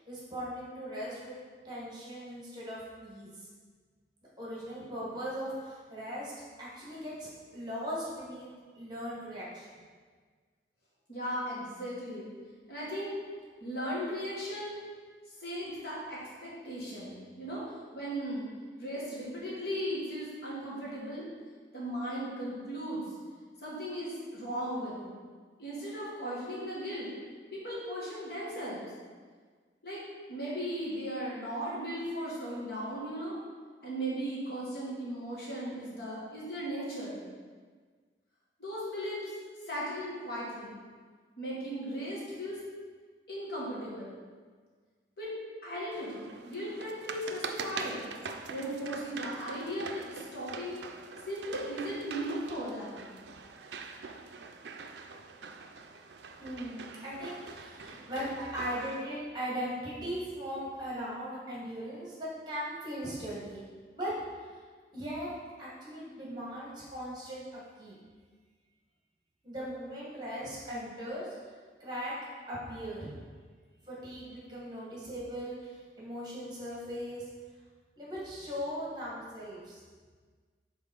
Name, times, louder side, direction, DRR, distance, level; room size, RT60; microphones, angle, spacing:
voice 1, 0.1-1.4 1.6-3.3 4.4-6.3 6.6-8.5 8.7-9.7 56.4-63.6 63.9-64.1 64.5-64.6 64.9-67.9 69.4-71.4 71.8-72.1 72.5-73.1 73.9-77.2 78.0-79.8, equal, 25° right, -6 dB, 1.6 m, -39 dB
voice 2, 11.1-12.3 12.7-13.2 13.6-14.8 15.4-17.6 17.9-18.5 18.8-21.3 21.7-23.0 23.6-25.1 25.6-27.1 27.5-28.8 29.8-30.0 30.3-33.4 33.8-37.2 38.6-39.2 39.7-40.8 41.4-42.6 43.3-44.2 45.2-45.3 45.6-48.0 48.5-50.8 51.2-53.0, equal, 60° left, -6 dB, 1.8 m, -37 dB
sound 1, 45.9-59.0, right 4 dB, 70° right, 0.4 m, -43 dB
5.2 x 3.9 x 5.3 m, 1.6 s
head